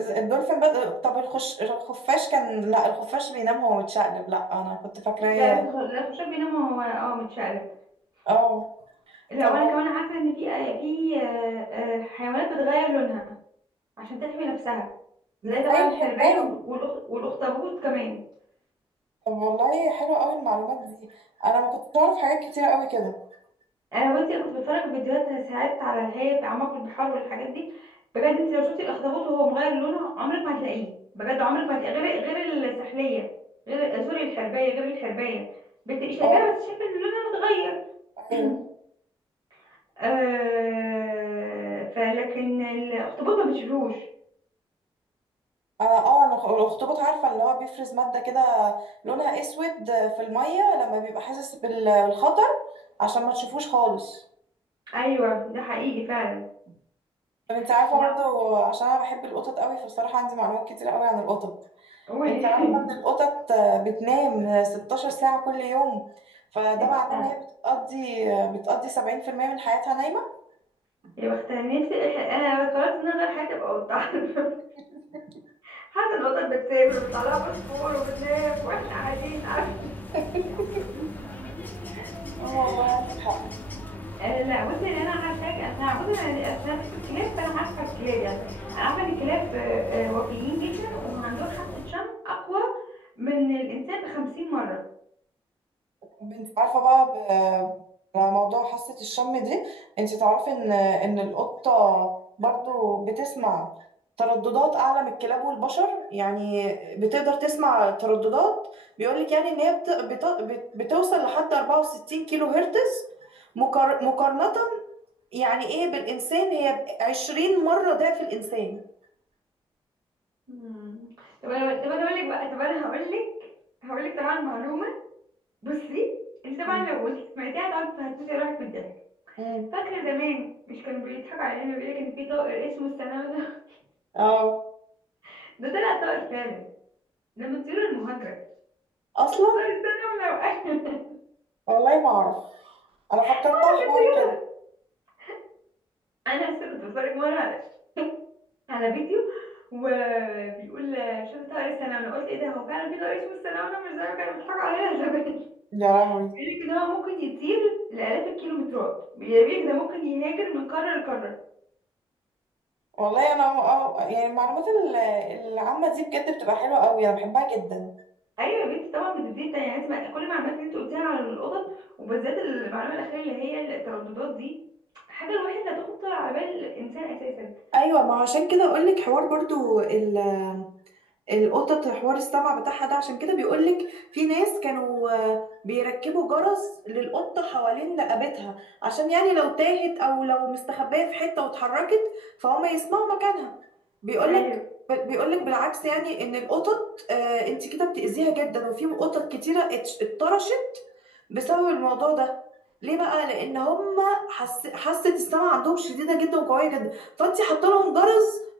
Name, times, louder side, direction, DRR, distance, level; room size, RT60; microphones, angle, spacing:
voice 1, 0.0-4.8 5.0-5.6 8.3-8.6 9.4-9.7 15.4-15.8 16.2-16.5 19.3-21.0 21.4-23.1 36.2-36.5 38.2-38.5 45.8-48.7 49.0-52.5 53.0-54.2 57.5-61.5 62.3-62.6 63.0-66.0 66.5-67.3 67.6-70.2 80.1-81.6 81.9-82.1 82.4-83.4 96.2-97.7 98.1-102.1 102.4-103.7 104.2-113.0 113.6-114.8 115.3-118.8 126.7-126.8 129.4-129.7 134.1-134.5 139.1-139.6 141.7-142.3 143.1-144.2 155.7-156.3 163.0-167.9 177.7-180.6 181.3-185.4 185.6-188.5 188.8-193.5 194.0-194.4 194.9-196.8 197.1-200.6 201.3-202.3 202.8-208.4, right 3 dB, 90° right, 3 dB, 0.6 m, -23 dB
voice 2, 5.3-7.6 9.3-13.2 14.0-14.9 15.4-18.2 23.9-33.2 33.7-35.4 35.9-36.5 36.8-37.8 38.3-38.6 40.0-44.0 54.9-56.4 57.9-58.1 62.1-62.8 66.8-67.3 71.2-74.5 75.6-79.7 82.5-82.9 84.2-92.7 93.2-94.8 120.5-123.3 123.8-124.9 125.6-126.1 126.4-128.9 129.3-133.5 135.2-136.7 137.4-138.3 139.5-141.0 143.2-144.3 145.2-145.3 146.2-147.6 148.0-148.1 148.7-155.4 156.4-158.9 159.2-161.3 168.4-171.6 172.0-174.5 175.1-177.5 194.2-194.6, equal, 45° right, -7 dB, 1.3 m, -27 dB
sound 1, 76.9-91.9, left 1 dB, 20° left, 0.5 m, -38 dB
3.5 x 2.1 x 3.3 m, 0.64 s
wide cardioid pair, 135°, 10 cm